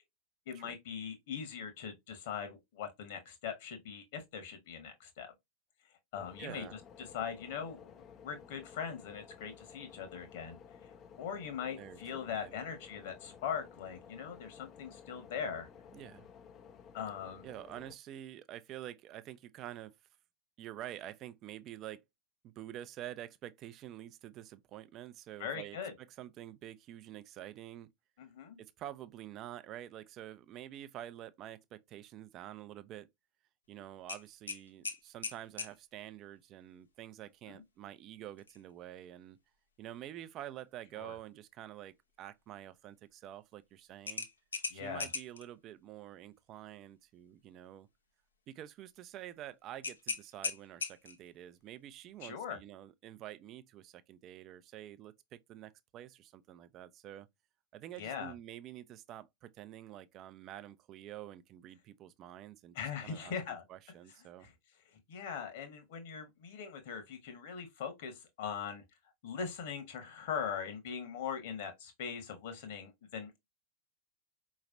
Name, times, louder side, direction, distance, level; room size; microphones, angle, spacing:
voice 1, 0.5-5.3 6.1-6.7 7.1-10.6 11.2-15.7 16.9-17.5 25.4-25.9 28.2-28.6 37.5-37.6 41.0-41.1 44.7-45.1 52.2-52.6 58.0-58.3 62.7-63.6 64.4-64.5 64.9-68.8 69.2-73.4, left 7 dB, 50° left, 1.3 m, -41 dB
sound 1, 6.2-18.0, left 7 dB, 30° left, 0.5 m, -55 dB
voice 2, 6.4-6.8 11.8-12.7 15.9-16.3 17.4-19.9 20.6-22.0 22.4-27.9 28.6-33.1 33.7-39.4 39.8-44.3 44.7-47.9 48.5-57.3 57.7-62.8 63.0-64.5, right 12 dB, 35° right, 0.4 m, -48 dB
sound 2, 34.1-35.8 38.4-38.6 39.0-39.1 44.1-45.4 49.8-51.3, left 4 dB, 75° left, 0.7 m, -39 dB
4.8 x 3.2 x 2.5 m
figure-of-eight pair, 90°, 0 cm